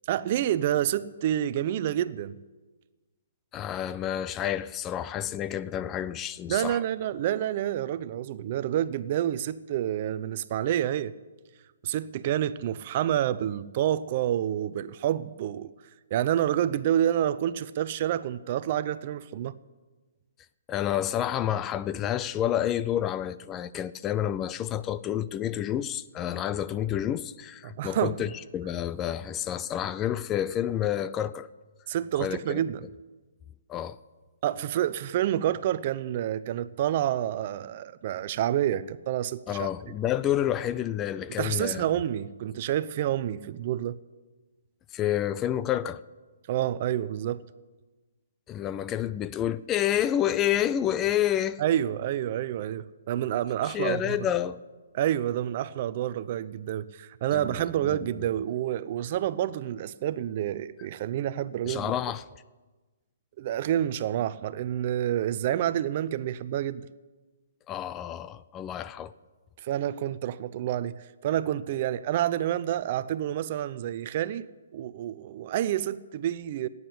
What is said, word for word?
اه ليه؟ ده ست جميلة جدا. آه مش عارف الصراحة، حاسس إن هي كانت بتعمل حاجة مش مش لا لا صح. لا لا لا لا لا يا راجل، اعوذ بالله. رجاء الجداوي ست يعني من اسماعيلية هي، وست كانت مفحمة بالطاقة وبالحب و... يعني انا رجاء الجداوي دي، انا لو كنت شفتها في الشارع كنت هطلع اجري اترمي في حضنها. أنا الصراحة ما حبيتلهاش ولا أي دور عملته، يعني كانت دايما لما أشوفها تقعد تقول توميتو جوس، آه أنا عايزة توميتو جوس. ما كنتش ب- بحسها الصراحة غير في فيلم كركر. ست فده لطيفة كان جدا. اه. آه، في في في فيلم كركر كان كانت طالعة آه، شعبية، كانت طالعة ست اه شعبية. ده الدور الوحيد اللي اللي كنت كان حاسسها أمي، كنت شايف فيها أمي في الدور ده. في فيلم كركر. اه ايوه بالظبط. لما كانت بتقول ايه وايه وايه. ايوه ايوه ايوه ايوه، ده من من مش احلى يا ادوار. رضا. ايوه ده من احلى ادوار رجاء الجداوي. انا بحب رجاء الجداوي و... وسبب برضو من الاسباب اللي يخليني احب رجاء شعرها الجداوي، احمر. ده غير ان شعرها احمر، ان الزعيم عادل امام كان بيحبها جدا. اه الله يرحمه. فانا كنت رحمه الله عليه، فانا كنت يعني انا عادل امام ده اعتبره مثلا زي خالي و... و... واي ست بي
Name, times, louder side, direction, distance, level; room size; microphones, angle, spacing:
voice 1, 0.1-2.4 6.5-11.1 11.8-15.7 16.1-19.6 27.6-28.3 31.9-32.9 34.4-39.7 41.3-44.0 46.5-47.4 51.6-54.2 54.9-61.9 63.4-66.9 69.6-76.7, right 11 dB, 45° right, 0.6 m, -28 dB
voice 2, 3.5-6.8 20.7-31.5 32.2-32.6 33.7-34.0 39.5-41.9 44.9-46.0 48.5-51.6 53.6-54.6 57.3-58.1 61.6-62.3 67.7-69.1, left 11 dB, 20° left, 0.5 m, -29 dB
17.5 x 9.6 x 8.3 m
figure-of-eight pair, 135°, 0 cm